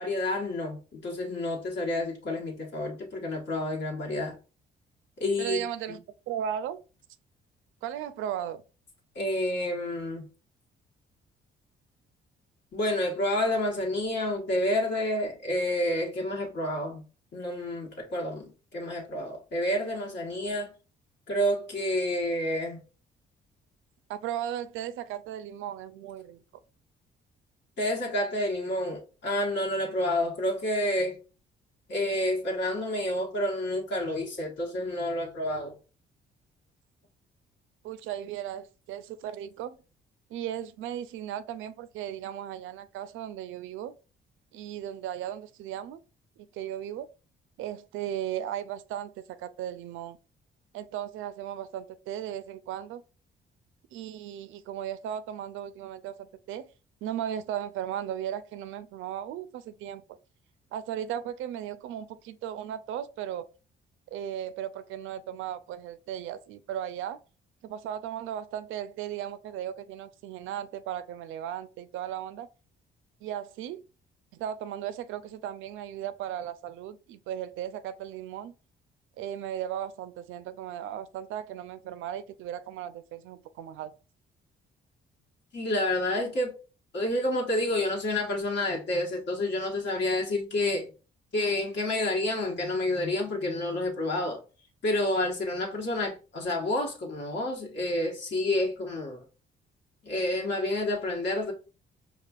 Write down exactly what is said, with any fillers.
variedad, no. Entonces no te sabría decir cuál es mi té favorito porque no he probado en gran variedad. Pero Y digamos, de los que has probado, ¿cuáles has probado? em, bueno, he probado el de manzanilla, un té verde. Eh, ¿qué más he probado? No me recuerdo qué más he probado. Té verde, manzanilla. Creo que ¿Has probado el té de zacate de limón? Es muy rico. té de zacate de limón. Ah, no, no lo he probado. Creo que eh, Fernando me llevó, pero nunca lo hice, entonces no lo he probado. Pucha, y vieras que es súper rico. Y es medicinal también porque, digamos, allá en la casa donde yo vivo y donde allá donde estudiamos y que yo vivo, este, hay bastante zacate de limón. Entonces hacemos bastante té de vez en cuando. Y, y como yo estaba tomando últimamente bastante té, no me había estado enfermando. Vieras que no me enfermaba, uh, hace tiempo. Hasta ahorita fue que me dio como un poquito una tos, pero, eh, pero porque no he tomado pues el té y así. Pero allá, que pasaba tomando bastante el té, digamos que te digo que tiene oxigenante para que me levante y toda la onda. Y así, estaba tomando ese, creo que ese también me ayuda para la salud. Y pues el té de zacate de limón eh, me ayudaba bastante. Siento que me ayudaba bastante a que no me enfermara y que tuviera como las defensas un poco más altas. Sí, la verdad es que, es que como te digo, yo no soy una persona de test, entonces yo no te sabría decir que, que en qué me ayudarían o en qué no me ayudarían porque no los he probado. Pero al ser una persona, o sea, vos como vos, eh, sí es como, eh, más bien es de aprender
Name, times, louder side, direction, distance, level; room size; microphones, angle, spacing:
voice 1, 0.0-4.3 5.2-6.0 9.1-10.3 12.7-17.0 17.3-20.7 21.3-22.8 27.8-31.2 31.9-35.7 85.5-86.5 86.9-90.9 91.3-94.4 94.8-99.2 100.0-101.5, left 1 dB, 60° left, 1.3 m, -29 dB
voice 2, 5.4-6.0 6.3-6.8 7.8-8.6 24.1-26.4 37.8-39.8 40.3-44.0 44.5-46.0 46.4-47.1 47.6-50.2 50.7-53.0 53.9-56.7 57.0-60.0 60.7-63.4 64.1-67.2 67.6-72.5 73.2-73.8 74.3-78.5 79.2-83.9, right 10 dB, 85° right, 0.4 m, -36 dB
5.0 x 2.4 x 2.4 m
cardioid pair, 90°, 20 cm